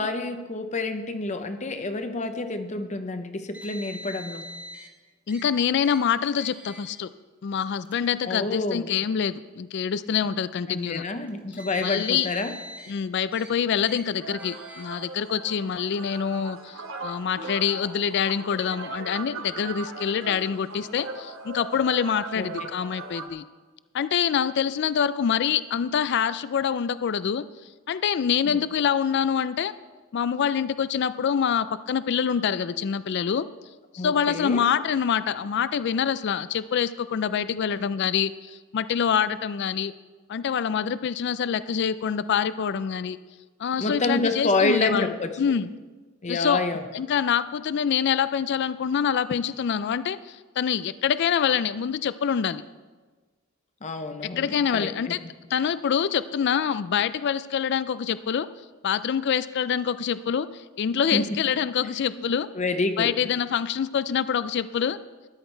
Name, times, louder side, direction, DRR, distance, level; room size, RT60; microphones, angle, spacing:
voice 1, 0.0-4.4 8.3-8.9 10.7-12.5 22.4-22.5 28.5-28.6 34.0-34.6 43.8-45.5 46.2-46.8 53.8-55.1 61.1-61.4 61.8-61.9 62.2-63.1, left 3 dB, 35° left, 8 dB, 0.7 m, -28 dB
Car, 3.5-4.9 5.3-5.5 5.8-6.0 6.4-6.9 7.8-8.0 8.9-9.0 11.3-12.9 13.3-13.5 13.9-14.0 14.4-15.0, equal, 5° right, 1.6 m, -42 dB
voice 2, 5.3-7.1 7.4-11.0 11.8-12.3 12.9-23.4 23.9-27.5 27.9-29.7 30.1-33.5 33.9-39.9 40.3-43.2 43.6-45.1 45.4-45.7 46.3-46.6 46.9-52.6 54.2-55.2 55.5-58.5 58.8-62.5 63.0-65.0, left 7 dB, 55° left, 15 dB, 0.3 m, -25 dB
vocoder tuto, 14.2-23.3, right 4 dB, 65° right, 1.2 m, -39 dB
13.0 x 11.0 x 4.5 m, 1.3 s
head